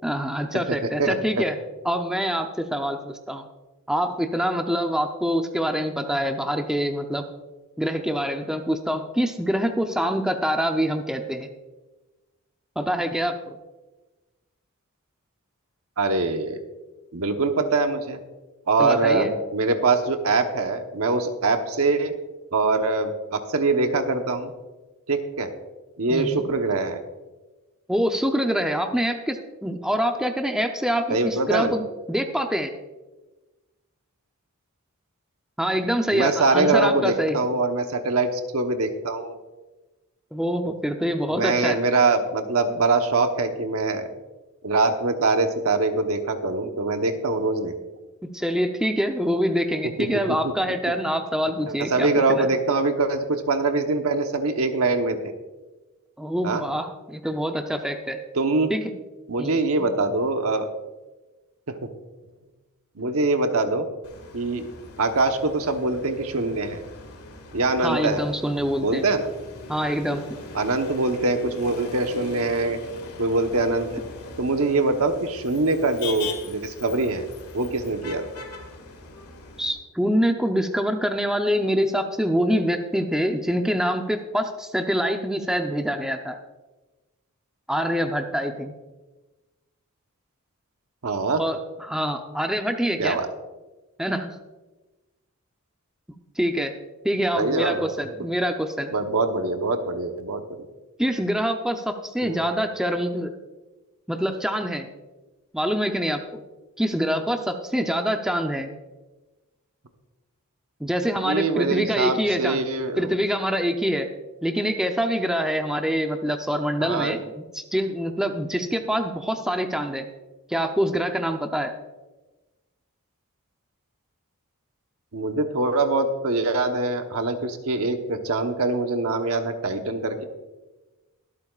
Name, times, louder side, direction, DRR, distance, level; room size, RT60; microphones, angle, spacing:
voice 1, 0.0-1.6 1.8-3.5 3.9-7.3 7.8-11.5 12.8-13.6 18.8-19.3 26.1-26.4 27.9-32.7 35.6-37.4 40.3-41.8 48.2-52.5 56.2-58.2 58.7-58.8 59.4-59.9 67.8-69.0 69.7-70.4 79.6-86.4 87.7-88.7 91.4-93.2 94.0-94.4 96.4-96.7 97.0-98.9 101.0-103.3 104.1-104.9 105.5-106.4 106.8-108.7 110.8-112.6 113.0-114.1 114.4-117.2 117.5-120.1 120.5-121.7, equal, 5° right, 5 dB, 0.6 m, -25 dB
voice 2, 16.0-16.6 17.1-18.2 18.7-22.1 22.5-24.5 25.1-25.5 26.0-27.0 31.1-31.7 36.1-39.4 41.3-44.1 44.6-47.7 50.0-50.4 51.6-55.3 56.4-56.6 58.4-58.7 59.3-60.7 61.7-61.8 63.0-63.9 64.3-64.7 65.0-66.8 67.5-68.2 68.8-69.3 70.5-72.8 73.2-74.0 74.4-77.3 77.5-78.2 91.0-91.4 93.0-93.3 97.4-97.9 98.9-100.4 102.2-102.4 111.2-113.1 116.8-117.2 125.1-130.2, right 3 dB, 75° right, 6 dB, 1.1 m, -23 dB
Motor vehicle (road), 64.0-79.7, left 3 dB, 75° left, 2.1 m, -40 dB
23.0 x 8.4 x 2.4 m, 1.1 s
head